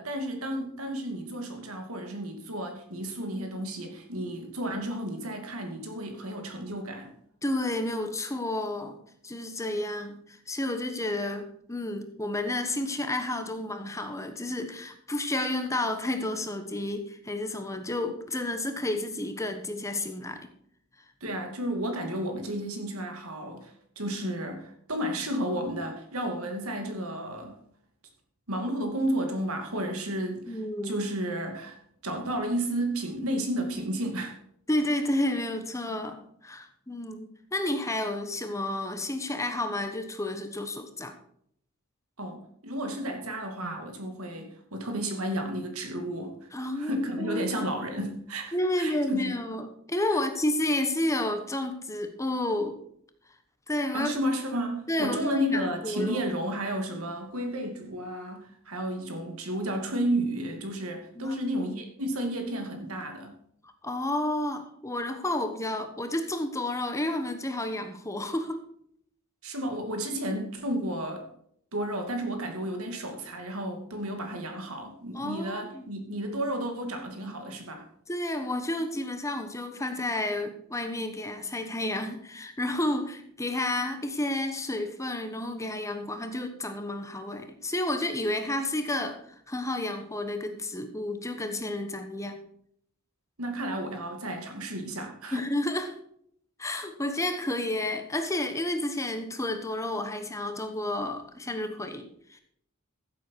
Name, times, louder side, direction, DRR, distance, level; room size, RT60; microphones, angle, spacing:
voice 1, 0.0-7.1 21.2-27.6 28.5-30.6 30.8-31.8 32.0-34.3 42.2-46.4 46.7-49.3 53.9-63.3 69.4-71.2 71.7-77.9 93.4-95.4, right 1 dB, 80° right, 4 dB, 2.5 m, -32 dB
voice 2, 7.4-9.0 9.2-20.5 30.5-31.0 34.7-41.2 46.5-47.7 48.5-52.8 53.7-54.2 54.9-56.2 61.2-61.4 63.8-68.6 75.1-75.9 78.1-89.2 89.5-92.4 95.3-96.0 96.6-102.4, left 1 dB, 15° left, 7 dB, 1.1 m, -31 dB
14.5 x 7.9 x 4.6 m, 0.68 s
head